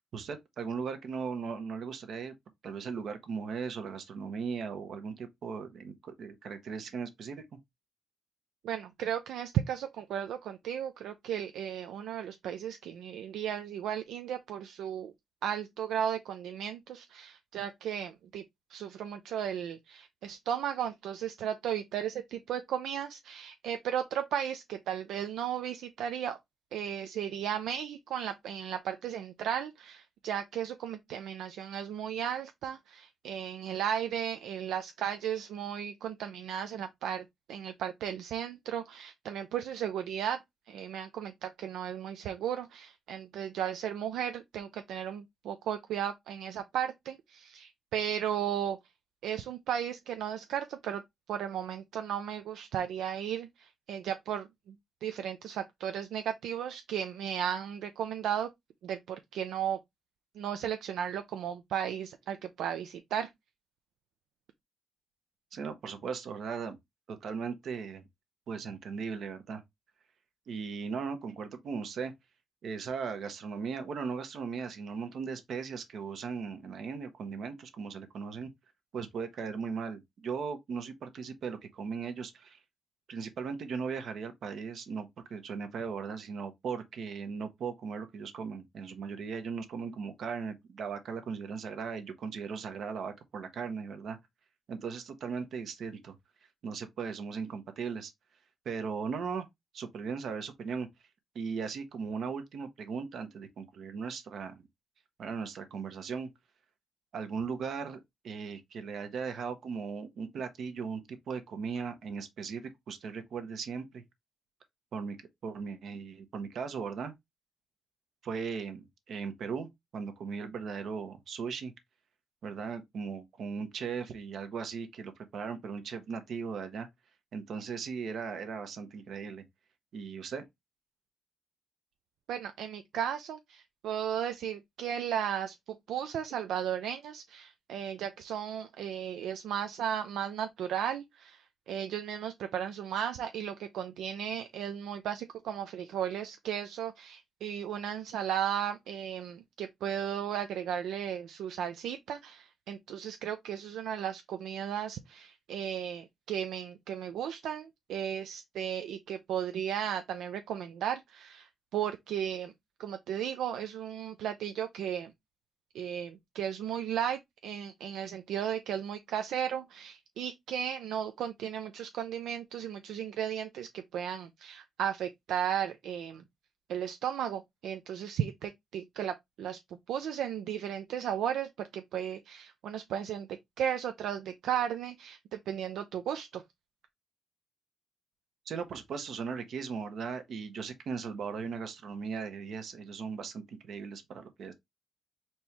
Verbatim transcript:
¿Usted, algún lugar que no, no, no le gustaría ir? Por tal vez el lugar como es, o la gastronomía, o algún tipo de, de característica en específico. Bueno, creo que en este caso concuerdo contigo. Creo que el, eh, uno de los países que iría es igual India por su alto grado de condimentos, ya que di- sufro mucho del estómago, entonces trato de evitar ese tipo de comidas. Eh, pero otro país que tal vez no visitaría eh, sería México en la, en la parte central, ya que su contaminación es muy alta en el aire, en las calles muy contaminadas en la parte, en el parte del centro, también por su seguridad. Eh, me han comentado que no es muy seguro, entonces yo al ser mujer tengo que tener un poco de cuidado en esa parte, pero es un país que no descarto, pero por el momento no me gustaría ir, eh, ya por diferentes factores negativos que me han recomendado de por qué no, no seleccionarlo como un país al que pueda visitar. Sí, no, por supuesto, ¿verdad? Totalmente, pues entendible, ¿verdad? Y no, no, concuerdo con usted. Esa gastronomía, bueno, no gastronomía, sino un montón de especias que usan en la India, o condimentos, como se le conocen, pues puede caer muy mal. Yo no soy partícipe de lo que comen ellos. Principalmente yo no viajaría al país, no porque suene feo, ¿verdad? Sino porque no puedo comer lo que ellos comen. En su mayoría ellos nos comen como carne, la vaca la consideran sagrada y yo considero sagrada la vaca por la carne, ¿verdad? Entonces es totalmente distinto. No se puede, somos incompatibles. Pero no, no, no, súper bien saber su opinión. Y así como una última pregunta antes de concluir nuestra, bueno, nuestra conversación, ¿algún lugar eh, que le haya dejado como un platillo, un tipo de comida en específico que usted recuerde siempre? Por mi, por mi, eh, por mi caso, ¿verdad? Fue en Perú cuando comí el verdadero sushi, ¿verdad? Como con un chef y algo así que lo prepararon, pero un chef nativo de allá. Entonces sí, era, era bastante increíble. ¿Y usted? Bueno, en mi caso, puedo decir que las pupusas salvadoreñas, eh, ya que son, eh, es masa más natural, ellos mismos preparan su masa y lo que contiene es muy básico como frijoles, queso y una ensalada em, que puedo agregarle su salsita. Entonces creo que eso es una de las comidas eh, que me, que me gustan, este, y que podría también recomendar porque, como te digo, es un platillo que, eh, que es muy light en, en el sentido de que es muy casero y que no contiene muchos condimentos y muchos ingredientes que puedan afectar em, el estómago. Entonces sí, te digo que la- las pupusas en diferentes sabores, porque puede, unos pueden ser de queso, otras de carne, dependiendo tu gusto. Sí, no, por supuesto, suena riquísimo, ¿verdad? Y yo sé que en El Salvador hay una gastronomía de diez, ellos son bastante increíbles para lo que es.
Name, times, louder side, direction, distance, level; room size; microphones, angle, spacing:
voice 1, 0.1-2.3 2.6-7.4 65.5-66.8 67.1-68.0 68.5-69.6 70.5-72.1 72.6-78.5 78.9-82.6 83.1-94.2 94.7-96.1 96.6-98.1 98.6-99.5 99.7-100.9 101.3-104.6 105.2-106.3 107.1-114.0 114.9-115.2 115.4-117.1 118.2-121.7 122.4-126.9 127.3-129.4 129.9-130.4 188.5-194.5, right 5 dB, 70° right, 0.9 m, -38 dB
voice 2, 8.6-15.1 15.4-18.4 18.7-26.4 26.7-40.4 40.7-48.8 49.2-51.0 51.3-54.7 55.0-58.5 58.8-59.8 60.4-63.3 132.3-135.5 135.9-162.5 162.8-165.1 165.7-176.2 176.7-183.3 183.6-186.4, right 9 dB, 85° right, 0.4 m, -35 dB
4.3 x 2.9 x 3.3 m
cardioid pair, 80°, 0 cm